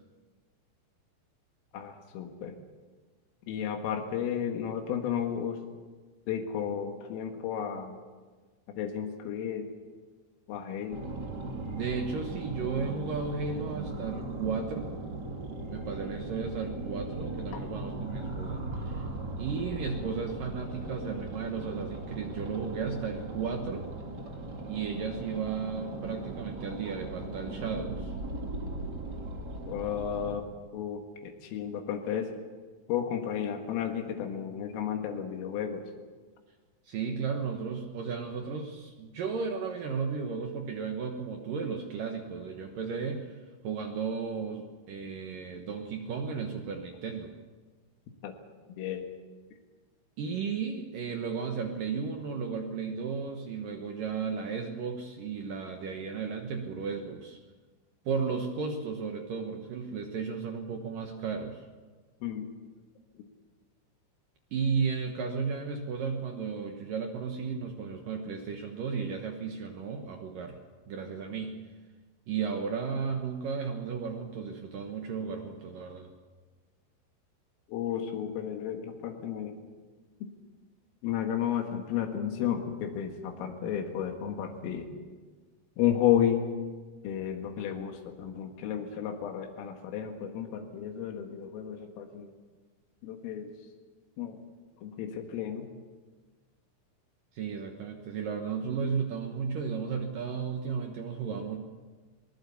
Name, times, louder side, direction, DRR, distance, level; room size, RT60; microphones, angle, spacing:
voice 1, 1.7-2.6 3.5-5.6 6.3-8.0 8.8-9.7 10.5-11.0 29.7-30.5 30.7-32.3 32.9-35.9 48.2-48.4 48.8-49.0 62.2-62.5 77.7-79.6 81.0-84.9 85.8-86.4 87.0-92.3 93.0-93.5 94.2-94.4 94.8-95.7, left 9 dB, 90° left, 3 dB, 4.4 m, -32 dB
sound 1, 10.9-30.4, right 2 dB, 40° right, 1.5 m, -38 dB
voice 2, 11.7-14.9 15.7-19.0 19.4-23.9 24.7-28.1 36.9-43.3 43.6-47.4 50.2-57.4 58.1-61.6 64.5-70.6 70.9-71.5 72.3-76.1 97.3-101.6, right 5 dB, 70° right, 3 dB, 2.1 m, -34 dB
24.0 x 19.5 x 7.1 m, 1.4 s
omnidirectional pair, 5.7 m